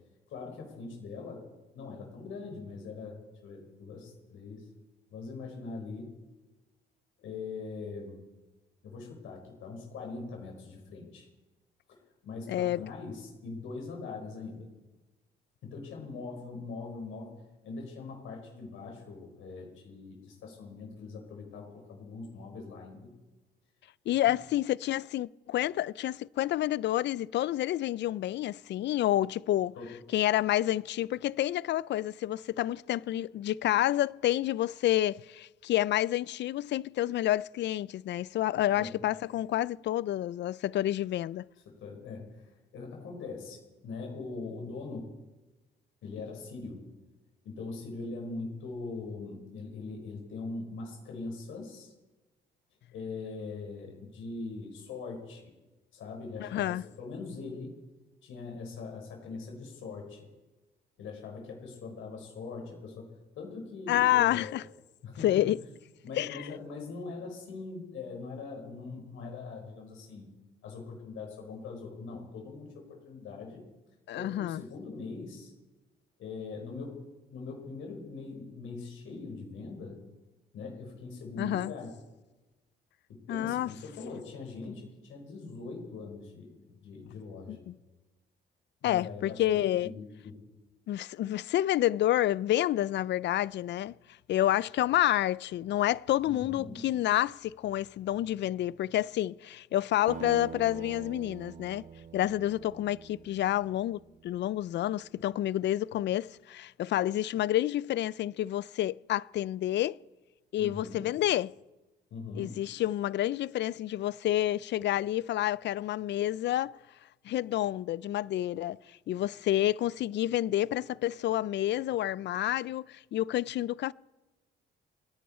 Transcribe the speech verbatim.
Claro que a frente dela não era tão grande, mas era, deixa eu ver, duas, três. Vamos imaginar ali, é, eu vou chutar aqui, tá? Uns quarenta metros de frente. Mas para é... trás e dois andares ainda. Então tinha móvel, móvel, móvel. Ainda tinha uma parte de baixo é, de, de estacionamento que eles aproveitavam, colocavam alguns móveis lá ainda. E assim, você tinha cinquenta, tinha cinquenta vendedores e todos eles vendiam bem, assim? Ou tipo, quem era mais antigo? Porque tende aquela coisa, se você tá muito tempo de casa, tende você que é mais antigo sempre ter os melhores clientes, né? Isso eu acho é. que passa com quase todos os setores de venda. É, acontece, né? O, o dono, ele era sírio, então o sírio ele é muito, ele, ele, ele tem umas crenças É, de sorte, sabe? Ele achava, uhum. pelo menos ele tinha essa, essa crença de sorte. Ele achava que a pessoa dava sorte, a pessoa... Tanto que... Ah, é, sei. mas, mas, mas não era assim, é, não, era, não, não era, digamos assim, as oportunidades só vão para as outras. Não, todo mundo tinha oportunidade. Uhum. No segundo mês, é, no, meu, no meu primeiro mês, mês cheio de venda, né, eu fiquei em segundo uhum. lugar. Ah, você falou, tinha gente que tinha dezoito anos de, de, de loja. É, é porque ser vendedor, vendas, na verdade, né? Eu acho que é uma arte. Não é todo mundo que nasce com esse dom de vender. Porque, assim, eu falo para as minhas meninas, né? Graças a Deus eu tô com uma equipe já há um longo, longos anos, que estão comigo desde o começo. Eu falo, existe uma grande diferença entre você atender e uhum. você vender. Uhum. Existe uma grande diferença entre você chegar ali e falar, ah, eu quero uma mesa redonda de madeira, e você conseguir vender para essa pessoa a mesa, o armário e o cantinho do café.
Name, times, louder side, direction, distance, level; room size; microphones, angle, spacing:
voice 1, 0.3-1.4 1.7-3.2 3.4-4.7 5.1-6.1 7.2-8.2 8.8-11.3 11.9-12.0 12.2-14.7 15.6-17.3 17.6-23.1 24.2-24.3 29.8-29.9 38.7-38.9 41.6-42.4 42.7-45.1 46.0-46.8 47.4-51.9 52.9-55.5 55.9-57.7 58.2-60.3 61.0-63.1 63.4-64.5 65.0-65.4 66.0-70.3 70.6-73.6 74.1-75.5 76.2-77.0 77.3-80.0 80.5-81.9 83.1-87.6 88.8-90.4 96.2-96.8 110.6-111.1 112.1-112.6, left 4 dB, 80° left, 4.7 m, -42 dB
voice 2, 12.5-12.9 24.1-29.7 30.1-41.5 56.4-56.8 63.9-64.6 65.2-65.6 66.2-66.5 74.1-74.6 81.4-81.7 83.3-83.7 87.5-87.7 88.8-89.9 90.9-93.9 94.3-101.8 102.1-110.0 110.5-111.5 112.3-116.8 117.3-118.8 119.1-123.9, left 13 dB, 65° left, 0.4 m, -29 dB
Acoustic guitar, 100.1-104.9, right 7 dB, 40° right, 0.6 m, -46 dB
29.0 x 10.0 x 4.3 m
cardioid pair, 90°, 20 cm